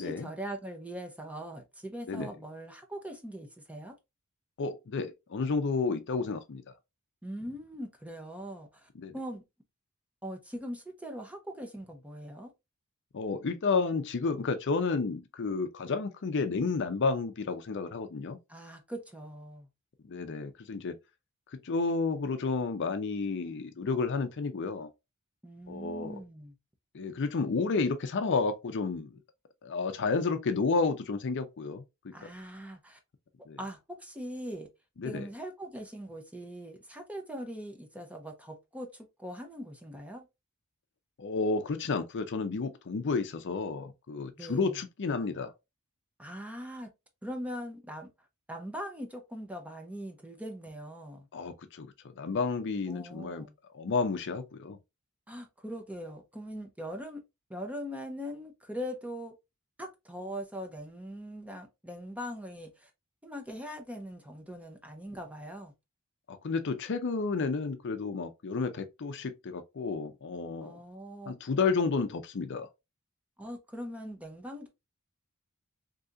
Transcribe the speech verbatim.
에너지 네. 절약을 위해서 집에서 네네. 뭘 하고 계신 게 있으세요? 어 네. 어느 정도 있다고 생각합니다. 음 그래요? 네네. 그럼 어 지금 실제로 하고 계신 건 뭐예요? 어 일단 지금 그러니까 저는 그 가장 큰 게 냉난방비라고 생각을 하거든요. 아 그쵸. 네네. 그래서 인제 그쪽으로 좀 많이 노력을 하는 편이고요. 어 음. 예 그리고 좀 오래 이렇게 살아 와 갖고 좀 어 자연스럽게 노하우도 좀 생겼고요. 그러니까 아. 어 네. 아 혹시 지금 네네. 살고 계신 곳이 사계절이 있어서 뭐 덥고 춥고 하는 곳인가요? 어 그렇진 않고요. 저는 미국 동부에 있어서 그 주로 네. 춥긴 합니다. 아 그러면 난 난방이 쪼끔 더 많이 들겠네요. 아 그쵸, 그쵸. 난방비는 정말 어. 어마무시하고요. 그러게요. 그러면 여름 여름에는 그래도 확 더워서 냉당 냉방을 심하게 해야 되는 정도는 아닌가 봐요. 아 근데 또 최근에는 그래도 막 여름에 백 도씩 돼 갖고 어 한 어. 두 달 정도는 덥습니다. 어 그러면 냉방도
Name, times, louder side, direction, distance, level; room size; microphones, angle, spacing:
voice 1, 0.0-3.9 7.2-9.4 10.2-12.5 18.5-19.7 25.4-26.5 32.1-33.0 33.6-34.7 35.0-40.3 44.4-44.8 46.2-46.9 47.2-48.1 48.5-51.3 52.9-53.5 55.3-57.2 57.5-59.3 59.8-62.9 63.2-65.7 70.6-71.3 73.4-74.7, equal, 5° right, 0.6 m, -41 dB
voice 2, 4.6-6.6 9.0-9.1 13.1-18.4 20.1-21.0 21.6-24.9 25.7-26.2 26.9-29.2 29.6-32.3 33.5-33.6 35.0-35.3 41.2-45.5 51.3-51.9 52.2-53.5 53.7-54.8 66.3-70.8 71.3-72.7, left 4 dB, 55° left, 0.5 m, -31 dB
3.8 x 2.8 x 2.4 m
head